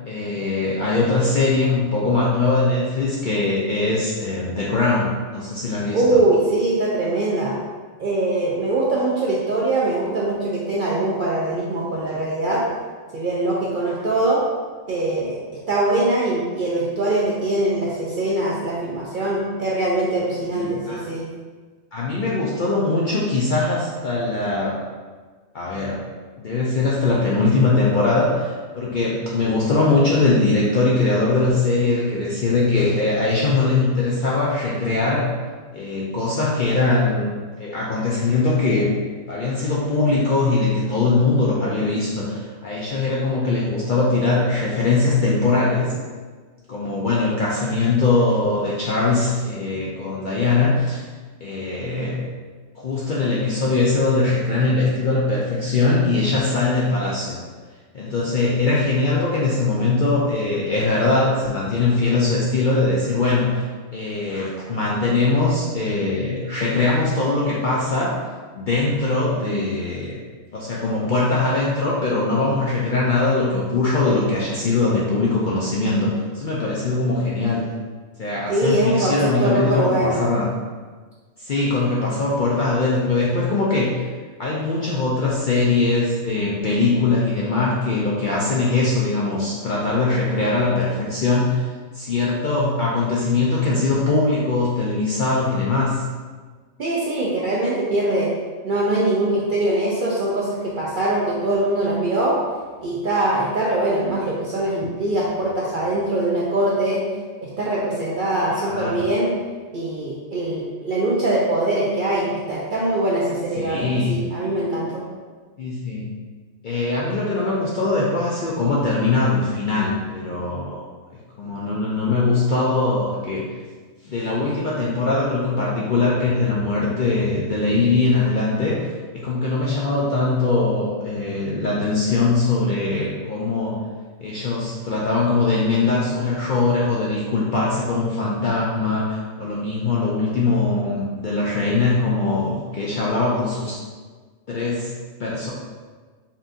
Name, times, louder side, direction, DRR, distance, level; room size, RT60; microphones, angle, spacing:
voice 1, 0.1-6.2 20.5-21.0 21.9-24.8 25.5-26.0 26.4-35.3 35.7-38.9 39.3-45.9 46.7-51.0 51.4-52.2 52.8-57.4 57.9-63.6 63.9-68.2 68.5-70.2 70.5-76.1 76.3-77.6 78.2-80.5 81.4-84.0 84.4-91.7 91.9-96.0 108.5-109.1 113.6-114.3 115.6-116.1 116.6-120.8 121.4-123.4 124.0-133.8 134.2-143.8 144.5-144.9 145.2-145.5, left 3 dB, 60° left, -5 dB, 0.5 m, -21 dB
voice 2, 5.9-7.5 8.0-12.6 13.1-14.4 14.9-15.4 15.7-21.3 78.5-80.2 96.8-98.3 98.6-102.4 102.8-107.0 107.4-109.3 109.7-115.0, right 1 dB, 60° right, -5 dB, 0.5 m, -22 dB
5.4 x 2.5 x 2.6 m, 1.5 s
omnidirectional pair, 1.4 m